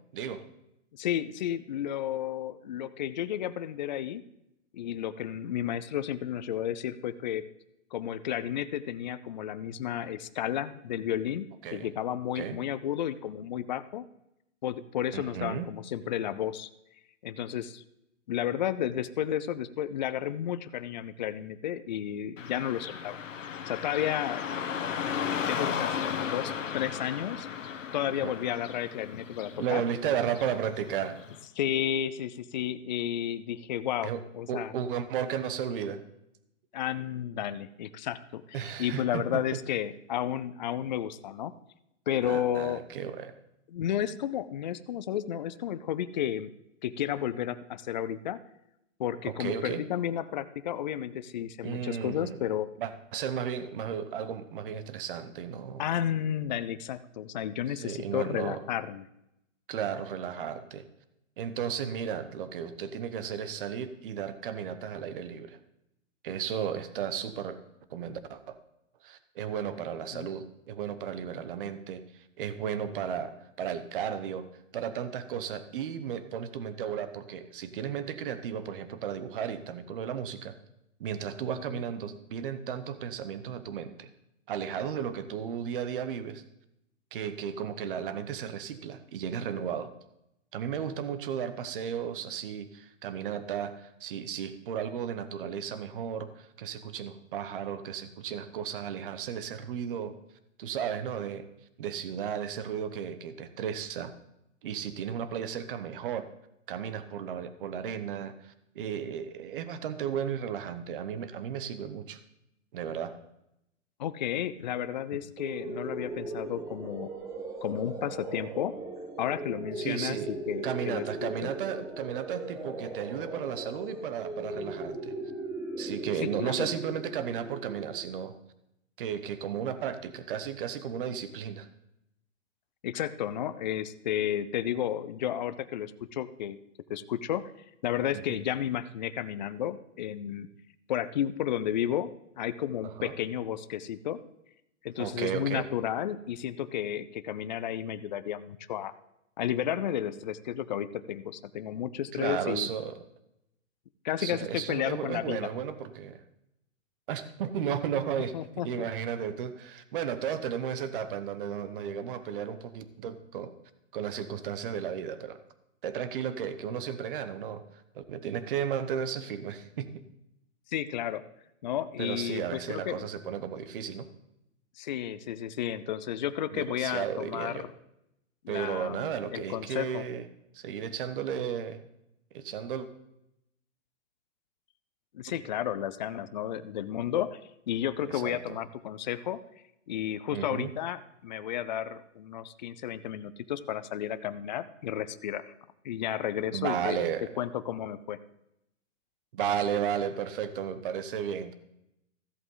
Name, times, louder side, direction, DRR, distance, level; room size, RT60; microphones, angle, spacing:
voice 1, 0.1-0.4 11.6-11.9 12.3-12.6 15.1-15.7 28.2-28.3 29.6-31.2 34.0-36.0 38.5-39.6 42.2-43.3 49.2-49.8 51.6-52.4 52.8-55.9 57.7-58.6 59.7-60.9 61.4-65.6 66.2-67.6 67.9-68.6 69.0-74.5 74.7-80.6 81.0-84.1 84.5-86.4 87.1-89.9 90.5-100.2 100.6-101.5 101.8-104.1 104.6-106.3 106.7-112.2 112.7-113.1 119.8-120.3 120.6-125.1 125.8-128.4 129.0-131.7 138.1-138.2 142.8-143.1 145.0-145.7 152.1-153.0 154.2-156.2 157.1-158.4 158.6-163.5 163.9-165.4 165.8-167.6 167.9-169.9 172.0-174.1 176.5-177.7 178.5-180.2 180.5-181.8 182.3-182.9 185.3-185.4 188.0-188.6 190.3-190.7 196.5-197.3 199.3-201.5, right 8 dB, 45° right, 11 dB, 1.0 m, -34 dB
voice 2, 0.9-4.2 4.7-7.5 7.9-14.1 14.6-16.7 17.2-17.8 18.3-23.2 23.7-24.5 25.5-27.5 27.9-29.8 31.6-34.7 36.7-41.5 42.1-42.8 43.7-46.5 46.8-48.4 49.0-52.7 55.8-59.1 70.1-70.3 81.7-81.8 114.0-117.1 117.6-118.7 119.2-121.5 126.2-126.7 132.8-136.6 136.9-137.4 137.8-140.5 140.9-142.1 142.4-144.2 144.8-148.9 149.4-152.7 154.0-155.5 158.3-158.9 170.7-171.2 171.6-173.1 174.8-177.7 178.4-180.1 185.1-187.4 187.7-189.4 189.9-195.4 195.8-197.0 197.4-198.2, left 10 dB, 40° left, 13 dB, 0.4 m, -32 dB
Car passing by / Traffic noise roadway noise, 22.4-31.4, left 7 dB, 75° left, 1.2 m, -35 dB
sound 1, 115.4-128.2, right 2 dB, 10° right, 0.8 m, -38 dB
14.0 x 7.8 x 3.9 m, 0.82 s
hypercardioid pair, 150°, 38 cm